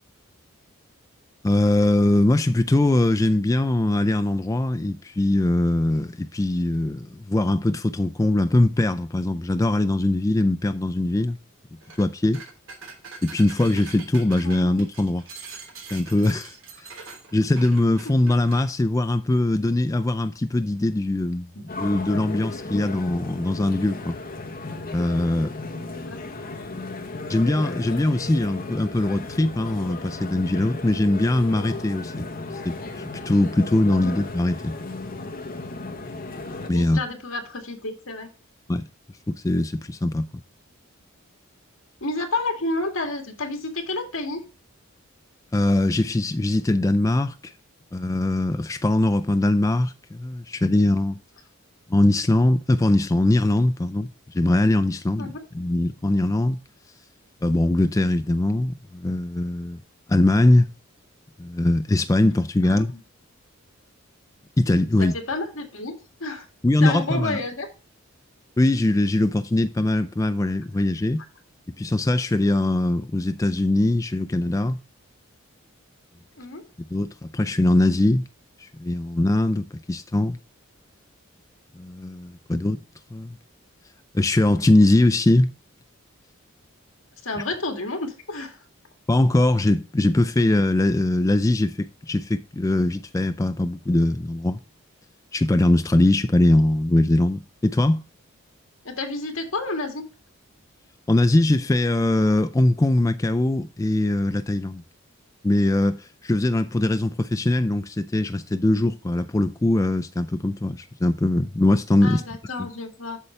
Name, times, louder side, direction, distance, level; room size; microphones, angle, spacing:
voice 1, 1.4-11.4 12.0-12.4 13.2-15.2 15.9-16.9 17.3-21.5 21.8-24.2 24.9-25.5 27.3-32.3 32.5-34.8 36.7-37.0 38.7-38.9 39.3-40.3 45.5-47.5 47.9-51.2 51.9-56.6 57.4-59.8 60.1-60.7 61.4-62.9 64.6-65.1 66.6-67.4 68.6-71.2 71.8-74.8 76.9-78.2 78.6-80.4 81.7-82.8 83.1-83.4 84.1-85.5 89.1-94.6 95.3-98.0 101.1-104.8 105.4-112.2 112.6-112.7, left 1 dB, 15° left, 0.3 m, -21 dB
sound 1, 11.8-12.0 12.3-18.6, right 4 dB, 65° right, 3.3 m, -42 dB
voice 2, 14.4-14.8 21.6-21.7 25.6-26.2 34.0-34.2 36.7-38.3 42.0-44.4 55.2-55.4 62.6-62.8 65.0-66.5 66.8-67.7 76.4-76.6 87.2-88.6 98.9-100.0 112.0-113.2, left 2 dB, 70° left, 2.0 m, -30 dB
sound 2, 21.7-36.7, left 2 dB, 40° left, 1.1 m, -35 dB
8.2 x 6.8 x 3.3 m
head